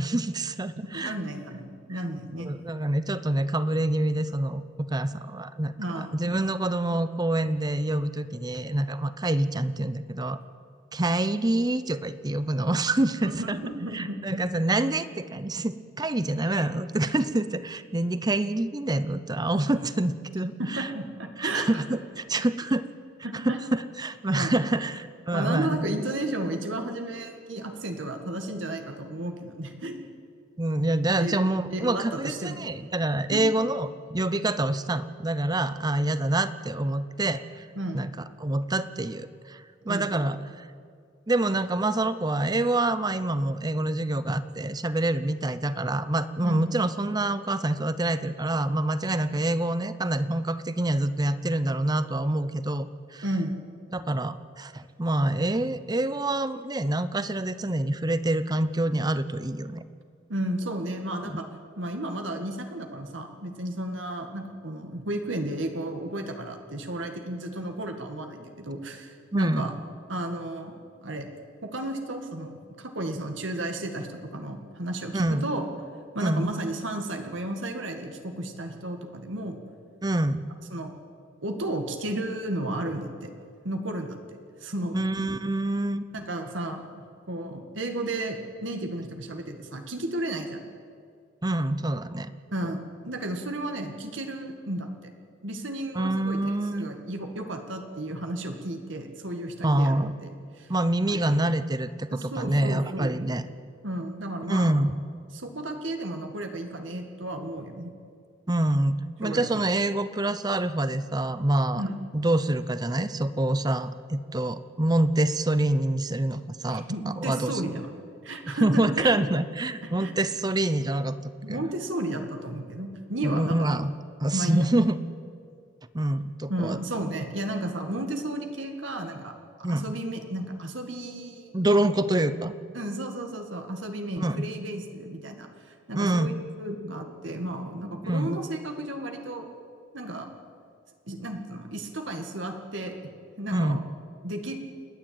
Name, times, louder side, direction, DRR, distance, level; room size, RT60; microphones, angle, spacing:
voice 1, 0.0-1.2 1.9-2.0 2.4-10.4 10.9-13.6 13.9-20.9 21.4-22.8 23.4-26.0 30.6-37.7 37.9-38.1 38.4-40.4 41.3-53.2 53.9-59.8 61.2-61.3 69.3-69.6 75.1-75.4 76.2-76.5 80.0-80.4 84.9-86.0 91.4-92.4 95.9-96.9 99.6-100.1 100.7-103.4 104.5-104.9 108.5-111.8 112.1-116.8 117.2-117.5 118.5-121.6 123.2-123.9 124.2-125.0 125.9-126.8 129.6-129.8 131.5-132.5 134.2-134.5 135.9-136.4 138.0-138.4 143.5-143.8, right 1 dB, 20° right, 14 dB, 0.7 m, -26 dB
voice 2, 0.8-2.5 5.8-6.3 13.2-14.4 20.6-21.7 23.2-23.6 24.3-24.7 25.3-30.0 31.2-31.4 31.7-32.6 33.3-33.4 37.7-38.1 39.9-40.3 46.4-46.6 53.2-53.5 60.3-61.5 61.8-69.7 70.1-70.7 71.0-71.3 71.6-75.7 76.1-79.6 80.7-80.9 81.4-83.3 83.6-85.0 86.1-90.6 92.5-95.1 95.4-99.9 100.2-100.7 101.1-101.2 102.1-103.2 103.8-104.7 105.3-107.9 109.2-109.5 111.7-112.0 116.7-119.2 119.8-120.1 121.4-123.7 124.3-124.7 126.5-131.5 132.1-132.2 132.7-139.5 139.9-140.3 141.1-143.0 143.4-143.8 144.2-144.6, right 1 dB, 75° right, 5 dB, 1.9 m, -33 dB
28.5 x 10.5 x 8.8 m, 2.2 s
head